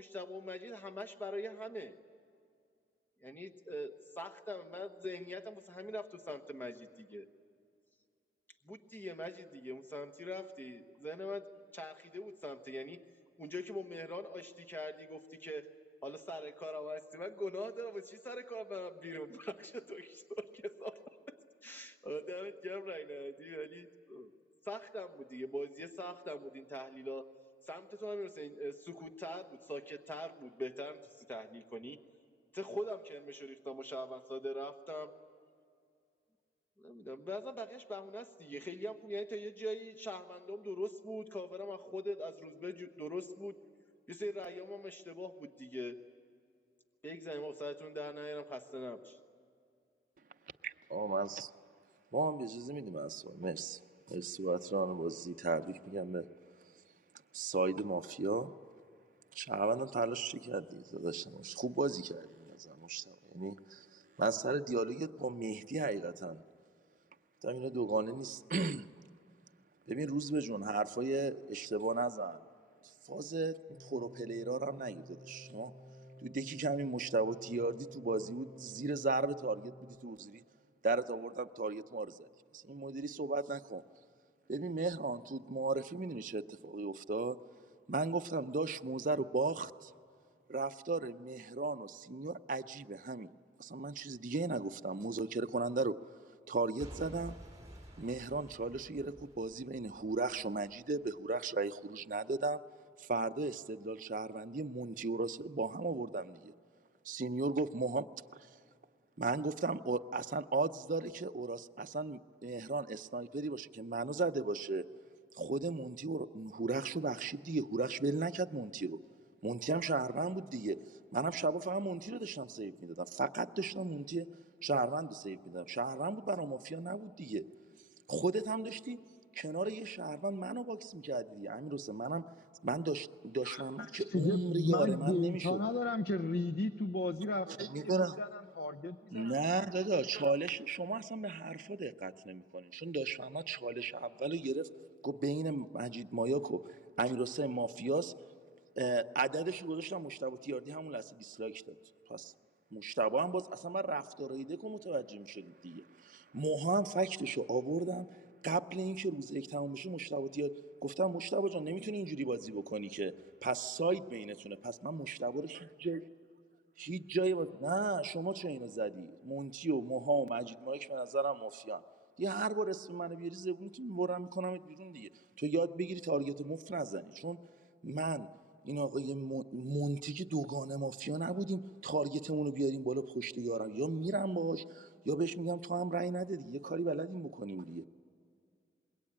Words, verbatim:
مجتمع مجید همش برای همه، یعنی سختم، من ذهنیتم واسه همین رفت تو سمت مجید دیگه بود دیگه. مجید دیگه اون سمتی رفتی، ذهن من چرخیده بود سمت، یعنی اونجایی که با مهران آشتی کردی گفتی که حالا سر کارم هستی، من گناه دارم واسه چی سر کارم برم بیرون، بخش دکتر کسافت دمت گرم رای ندی، ولی سختم بود دیگه، بازی سختم بود. این تحلیلا سمت تو همین حسین سکوت تر بود، ساکت تر بود، بهتر میتونستی تحلیل کنی. ته خودم کرمشو ریختم و شهروند ساده رفتم، نمیدونم بعضا بقیه‌اش بهونه است دیگه. خیلی هم خوب، یعنی تا یه جایی شهروندام درست بود، کاورم از خودت از روزبه درست بود، یه سری رأیام هم اشتباه بود دیگه. بگذاریم آقا، سرتون در نیارم، خسته نباش. آقا من ما هم اجازه میدیم اصلا. مرسی مرسی بابت ران بازی، تبریک میگم به ساید مافیا. شهروندم تلاش کردی داداشم، خوب بازی کردی مثلا مشتاق. یعنی من سر دیالوگت با مهدی حقیقتا تا اینا دوگانه نیست. ببین روز به جون حرفای اشتباه نزن، فاز پرو پلیرا رو هم نگیر داداش. شما تو دکی کمی مشتاق تیاردی تو بازی بود، زیر ضرب تارگت بودی، تو حضوری درت آوردم تارگت ما رو زدی. پس این مدیری صحبت نکن. ببین مهران تو معارفی میدونی چه اتفاقی افتاد؟ من گفتم داش موزه رو باخت، رفتار مهران و سینیور عجیبه، همین. اصلا من چیز دیگه نگفتم. مذاکره کننده رو تارگت زدم، مهران چالش رو گرفت، بازی بین هورخش و مجیده، به هورخش رأی خروج ندادم. فردا استدلال شهروندی مونتی و راسل رو با هم آوردم دیگه. سینیور گفت مهم، من گفتم اصلا آدز داره که اوراس اصلا مهران اسنایپری باشه که منو زده باشه، خود مونتی و هورخش رو بخشید دیگه. هورخش ول نکرد مونتی رو، مونتی هم شهروند بود دیگه. منم شبا فقط مونتی رو داشتم سیو میدادم، فقط داشتم مونتی شهروند رو سیو میدادم. شهروند بود، برای مافیا نبود دیگه. خودت هم داشتی کنار یه شهروند منو باکس می‌کردی دیگه. امیر حسین منم من داشت داشتم من که عمر یار من نمیشد. من ندارم که ریدی تو بازی رفت می‌ذارم تارگت می‌زنم. نه دادا چالش شما اصلا به حرفا دقت نمی‌کنین، چون داش محمد چالش اولو گرفت گفت بین مجید مایاک و امیر حسین مافیاس، عددش رو گذاشتم مشتبه تیاردی همون لحظه دیسلایک داد. پس مشتبه هم باز اصلا من رفتارای دکو متوجه می‌شدید دیگه. موها هم فکتشو آوردم قبل اینکه روز یک تموم بشه. مشتبه تیار گفتم مشتبه جان نمیتونی اینجوری بازی بکنی که پس ساید بینتونه. پس من مشتبه رو هیچ جای هیچ جایی با... نه شما چه اینو زدی؟ مونتی و موها و مجید مایک به نظرم مافیان دیگه. هر بار اسم منو بیاری زبونتون میبرم میکنم بیرون دیگه. تو یاد بگیری تارگت مفت نزنی، چون من این آقای مونتی که دوگانه مافیا نبودیم، تارگتمون رو بیاریم بالا پشت یارم، یا میرم باش یا بهش میگم تو هم رأی نده دیگه، یه کاری بلدیم بکنیم دیگه.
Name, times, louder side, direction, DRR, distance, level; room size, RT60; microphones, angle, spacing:
voice 1, 0.0-2.0 3.2-7.3 8.6-11.5 11.7-13.0 13.4-15.7 16.0-21.0 21.3-24.3 24.6-27.2 27.6-32.0 32.5-35.1 36.8-43.6 44.1-46.0 47.0-49.2, equal, 10° left, 8 dB, 1.1 m, -43 dB
voice 2, 50.6-51.5 52.1-53.8 54.1-56.2 57.3-58.5 59.3-66.4 67.4-68.9 69.9-72.4 73.1-73.5 73.8-75.7 76.2-80.4 80.8-82.3 82.5-83.8 84.5-87.4 87.9-89.9 90.5-93.3 93.6-95.9 96.5-97.4 98.0-102.6 103.0-106.5 107.1-108.1 109.2-114.8 115.3-119.0 119.4-120.8 121.1-124.3 124.6-127.4 128.1-129.0 129.4-132.2 132.6-135.6 137.5-138.2 139.1-144.7 145.0-146.6 147.0-148.1 148.8-151.7 152.1-152.3 152.7-158.1 158.4-160.5 160.8-163.1 163.4-166.0 166.8-171.8 172.2-175.1 175.4-177.4 177.8-178.3 178.6-187.9, right 3 dB, 50° right, 9 dB, 0.6 m, -35 dB
sound 1, 73.7-80.0, left 1 dB, 90° left, 5.2 m, -54 dB
Boom / Shatter / Crushing, 96.8-100.8 101.3-101.4, equal, 20° right, 6.3 m, -52 dB
voice 3, 133.9-139.4, left 2 dB, 60° left, 12 dB, 0.5 m, -35 dB
26.0 x 21.5 x 8.7 m, 2.3 s
head